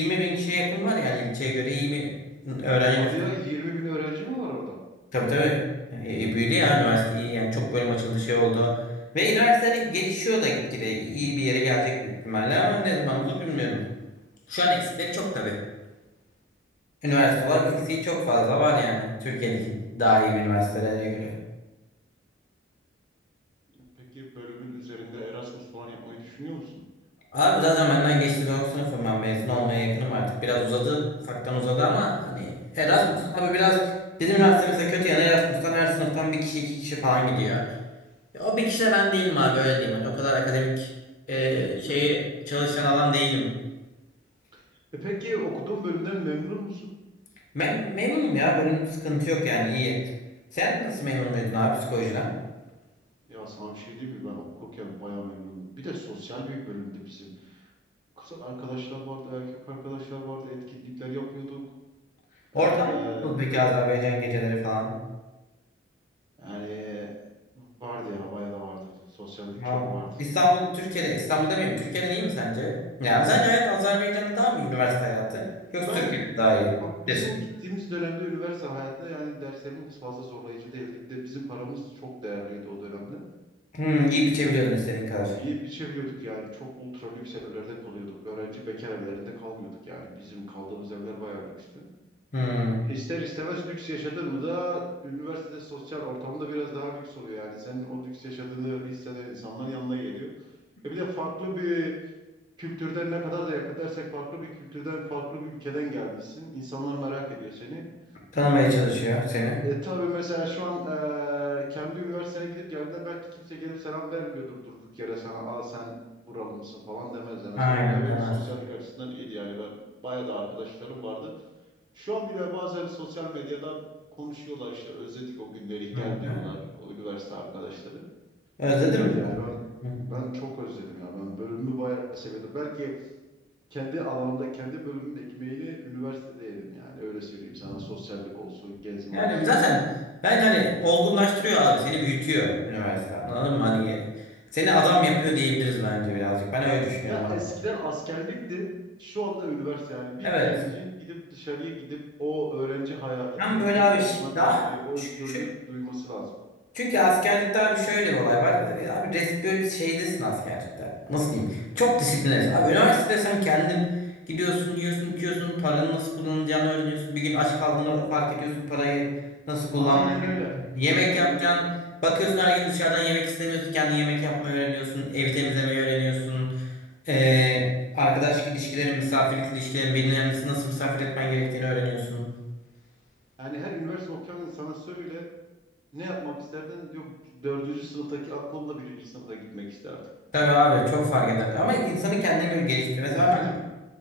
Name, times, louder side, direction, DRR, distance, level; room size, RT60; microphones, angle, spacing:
voice 1, 0.0-2.1 2.4-3.1 5.1-5.6 5.9-8.8 9.1-13.8 14.5-15.6 17.0-21.3 27.3-33.9 34.2-37.7 38.3-40.9 41.3-43.5 47.5-50.0 50.5-52.3 62.5-62.9 63.2-64.9 69.6-69.9 70.2-75.5 75.7-76.0 76.4-76.7 77.1-77.2 83.7-85.3 92.3-92.9 108.3-109.6 117.6-118.4 125.9-126.4 128.6-129.4 129.8-129.9 137.6-137.7 139.1-139.8 140.2-144.0 144.5-147.3 150.2-150.5 153.4-154.6 155.0-155.3 156.7-163.9 164.3-169.1 169.5-170.3 170.8-171.7 172.0-176.7 177.1-182.3 190.3-193.4, left 1 dB, 45° left, -1 dB, 0.6 m, -24 dB
voice 2, 2.9-4.8 23.7-23.8 24.1-26.7 32.8-33.4 41.6-41.7 44.5-44.6 45.0-46.9 53.3-57.7 58.2-61.6 62.5-63.6 66.4-67.2 67.6-70.2 75.8-76.2 76.7-83.2 85.3-91.9 92.9-100.3 100.8-101.9 102.6-107.9 109.6-115.9 116.3-121.3 121.9-123.8 124.2-128.1 128.8-129.6 130.0-132.9 133.7-139.6 147.1-148.7 149.0-156.3 169.8-170.6 171.1-171.5 183.4-185.3 185.9-190.0 193.1-193.5, equal, 25° right, -3 dB, 0.6 m, -35 dB
4.0 x 2.1 x 3.9 m, 1.1 s
head